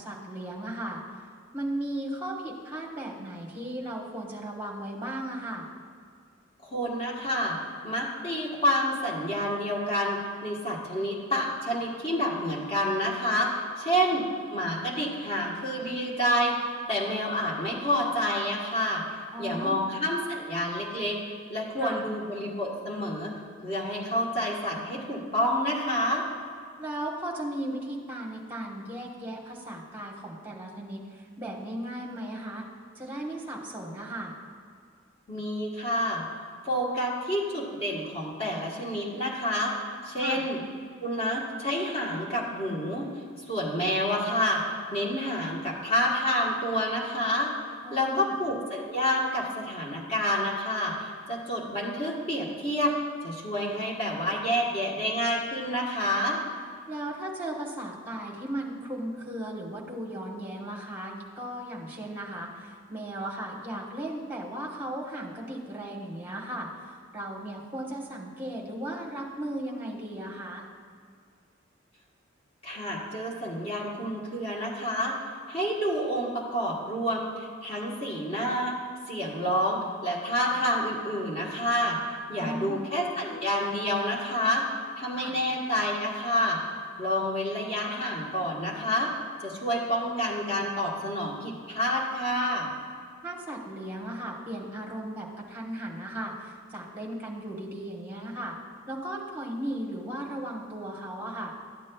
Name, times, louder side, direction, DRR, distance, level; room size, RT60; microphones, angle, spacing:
voice 1, 0.0-5.7 19.3-19.8 21.8-22.0 26.8-32.7 32.9-34.3 40.2-40.4 47.8-48.3 56.9-70.7 82.4-82.9 85.2-85.4 93.2-98.6 98.9-101.5, right 1 dB, 10° right, -3 dB, 1.1 m, -36 dB
voice 2, 6.6-7.6 7.8-14.2 14.5-19.0 19.4-21.2 21.5-23.3 23.6-26.2 35.3-36.2 36.6-39.8 40.0-40.6 41.0-43.1 43.5-44.6 44.9-47.5 47.9-52.9 53.2-56.4 72.6-75.1 75.5-78.7 79.1-84.7 85.0-86.6 87.0-89.1 89.4-92.7, equal, 30° left, -3 dB, 1.3 m, -28 dB
12.0 x 8.4 x 2.3 m, 2.1 s
head